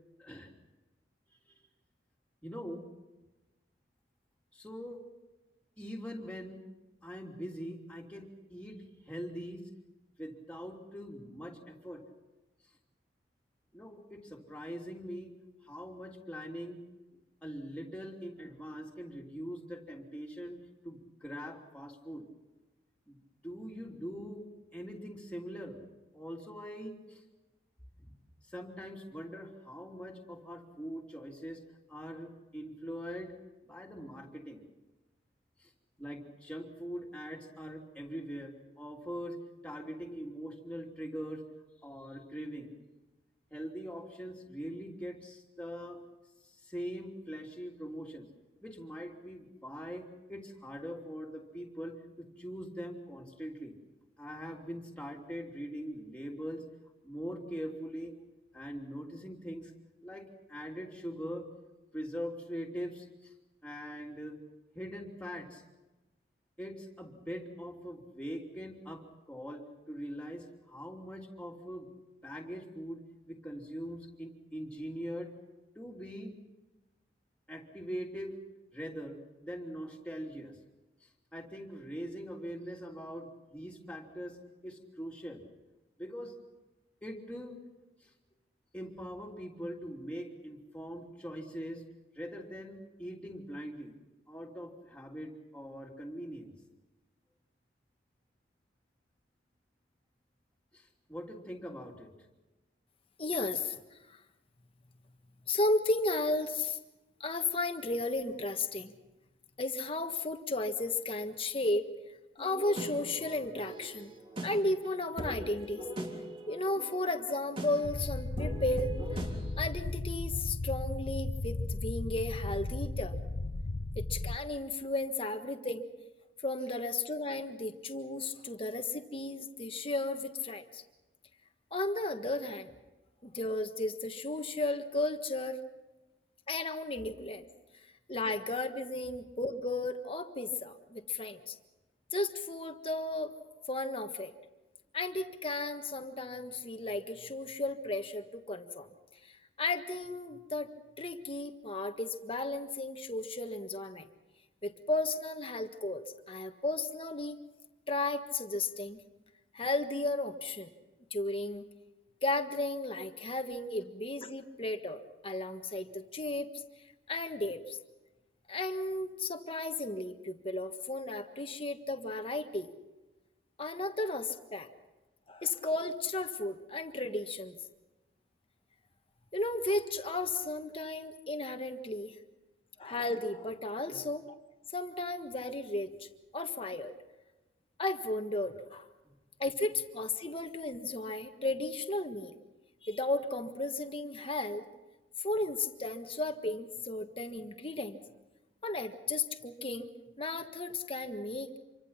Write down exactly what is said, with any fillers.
You know, so even when I'm busy, I can eat healthy without too much effort. No, it's surprising me how much planning a little in advance can reduce the temptation to grab fast food. Do you do anything similar? Also, I sometimes wonder how much of our food choices are influenced by the marketing. Like junk food ads are everywhere, offers targeting emotional triggers or craving. Healthy options really gets the same flashy promotions, which might be why it's harder for the people to choose them constantly. I have been started reading labels more carefully and noticing things like added sugar, preservatives, and uh, hidden fats. It's a bit of a waken up call to realize how much of a baggage food we consume is engineered to be activative rather than nostalgious. I think raising awareness about these factors is crucial because it uh, empower people to make informed choices rather than eating blindly out of habit or convenience. What do you think about it? Yes, something else I find really interesting is how food choices can shape our social interaction and even our identities. You know, for example, some people identities strongly with being a healthy eater, which can influence everything from the restaurant they choose to the recipes they share with friends. On the other hand, there's this the social culture around influence, like garbaging burger or pizza with friends, just for the fun of it. And it can sometimes feel like a social pressure to conform. I think the tricky part is balancing social enjoyment with personal health goals. I have personally tried suggesting healthier option during gathering like having a busy platter alongside the chips and dips. And surprisingly, people often appreciate the variety. Another aspect is cultural food and traditions, you know, which are sometimes inherently healthy but also sometimes very rich or fired. I wondered if it's possible to enjoy traditional meal without compromising health, for instance, swapping certain ingredients or adjust cooking methods can make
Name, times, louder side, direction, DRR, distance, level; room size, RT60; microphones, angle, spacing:
voice 1, 0.2-0.5 2.4-2.8 4.5-5.0 5.8-6.6 7.0-9.7 10.2-12.0 13.7-15.3 15.6-16.8 17.4-20.6 20.8-22.3 23.1-23.2 23.4-24.4 24.7-25.8 26.1-27.2 28.0-28.1 28.5-31.6 31.9-33.3 33.7-34.6 35.6-35.7 36.0-39.4 39.6-41.4 41.8-42.8 43.5-46.0 46.4-48.3 48.6-53.7 54.2-56.6 57.0-58.1 58.5-59.7 60.0-61.5 61.9-63.3 63.6-64.4 64.7-65.6 66.6-71.9 72.2-73.0 73.3-75.3 75.7-76.4 77.5-78.4 78.7-80.6 81.0-84.4 84.6-85.4 86.0-86.3 87.0-87.6 88.0-88.1 88.7-91.8 92.1-93.9 94.3-96.5 100.7-102.1 183.9-184.0 189.0-189.2, equal, 5° left, -1 dB, 3.2 m, -42 dB
voice 2, 103.2-104.2 105.5-106.8 107.2-108.9 109.6-114.1 114.4-115.8 116.5-119.2 119.6-123.2 123.9-125.9 126.4-130.8 131.7-132.7 133.2-135.6 136.5-137.5 138.1-141.5 142.1-143.3 143.7-144.3 144.9-148.9 149.2-150.7 151.0-154.1 154.6-157.4 157.9-159.0 159.5-160.7 161.1-161.6 162.2-166.5 167.1-167.8 168.5-172.7 173.6-174.7 175.3-177.6 179.3-182.2 182.8-184.3 184.7-186.9 187.8-188.9 189.4-192.4 192.8-194.6 195.2-198.0 198.6-199.9 200.2-201.6, left 2 dB, 30° left, 7 dB, 1.5 m, -34 dB
sound 1, 112.4-119.6, right 1 dB, 30° right, 3.4 m, -41 dB
sound 2, 117.8-124.4, left 2 dB, 70° left, 0.9 m, -36 dB
27.5 x 24.5 x 5.8 m, 1.1 s
head